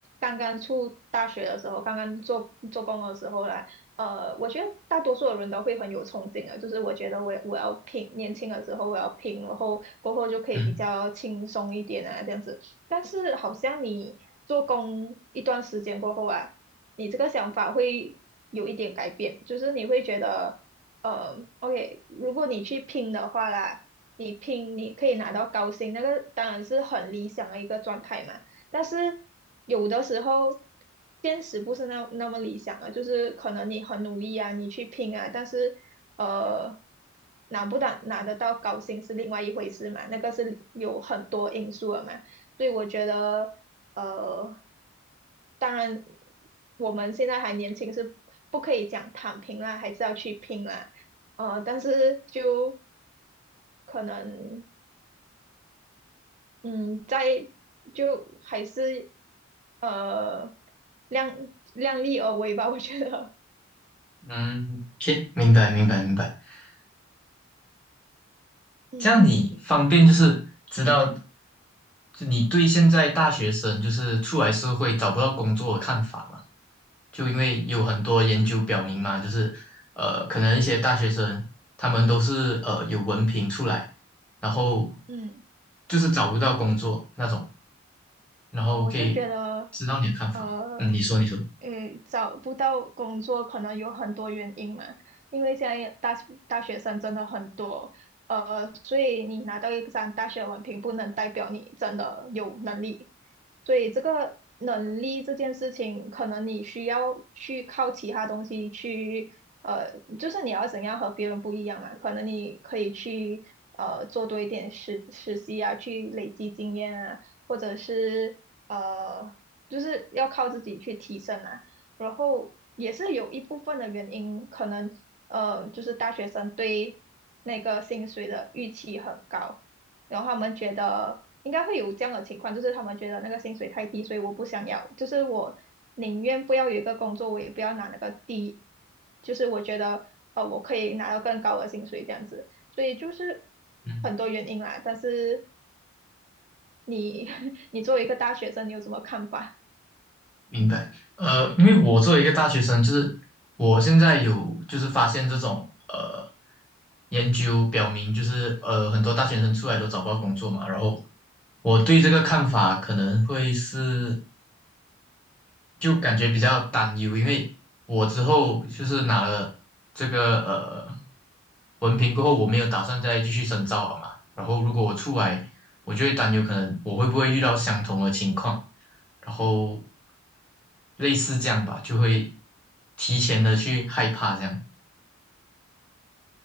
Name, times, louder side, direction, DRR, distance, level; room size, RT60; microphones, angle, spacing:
voice 1, 0.2-2.4 2.7-14.1 14.5-16.5 17.0-18.1 18.5-20.5 21.0-23.8 24.2-28.4 28.7-29.1 29.7-30.6 31.2-35.7 36.2-36.8 37.5-43.5 44.0-44.6 45.6-46.0 46.8-48.1 48.5-50.9 51.4-52.7 53.9-54.6 56.6-57.5 57.9-59.0 59.8-60.5 61.1-61.5 61.8-63.3 68.9-69.2 85.1-85.4 88.6-89.7 90.3-90.9 91.6-94.9 95.3-97.9 98.3-103.0 103.7-104.3 104.6-109.2 109.6-113.4 113.8-117.2 117.5-118.3 118.7-119.3 119.7-121.6 122.0-122.4 122.8-124.9 125.3-126.9 127.5-129.5 130.1-131.2 131.4-135.5 136.0-138.5 139.2-140.0 140.4-142.4 142.8-143.4 144.0-145.4 146.9-149.5, right 3 dB, 35° right, 8 dB, 0.4 m, -30 dB
voice 2, 64.2-66.7 69.0-70.4 70.7-71.2 72.2-76.2 77.1-79.6 80.0-81.4 81.8-83.8 84.4-84.9 85.9-87.5 88.5-89.2 89.7-90.5 90.8-91.5 143.8-144.1 150.5-150.9 151.2-153.1 153.6-156.2 157.1-161.0 161.6-164.2 165.8-167.5 167.9-169.5 169.9-171.0 171.8-175.5 175.9-178.6 179.2-179.8 181.0-182.3 183.0-184.6, equal, 5° left, -2 dB, 1.0 m, -23 dB
2.8 x 2.5 x 3.3 m, 0.32 s
head